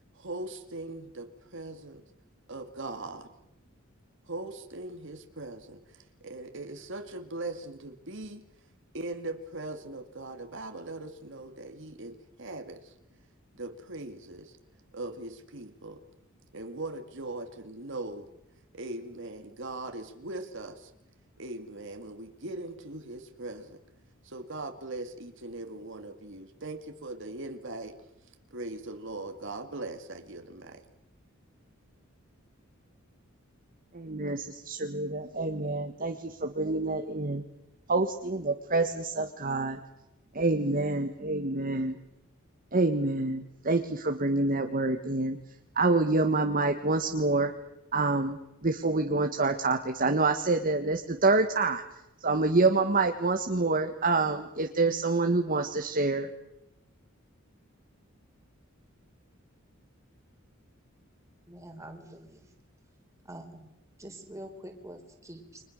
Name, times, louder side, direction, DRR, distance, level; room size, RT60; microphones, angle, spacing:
voice 1, 0.1-2.0 2.5-3.3 4.3-8.5 8.9-12.9 13.5-14.6 14.9-16.0 16.5-18.3 18.7-20.9 21.4-23.8 24.2-28.0 28.5-30.9, right 2 dB, 65° right, 7 dB, 2.3 m, -40 dB
voice 2, 33.9-37.4 37.9-39.8 40.3-42.0 42.7-45.4 45.7-47.5 47.9-51.8 52.2-56.3, right 3 dB, 45° right, 5 dB, 1.7 m, -27 dB
voice 3, 61.5-62.5 63.2-63.7 64.0-65.6, right 1 dB, 15° right, 4 dB, 3.9 m, -45 dB
30.0 x 25.5 x 6.7 m, 0.87 s
head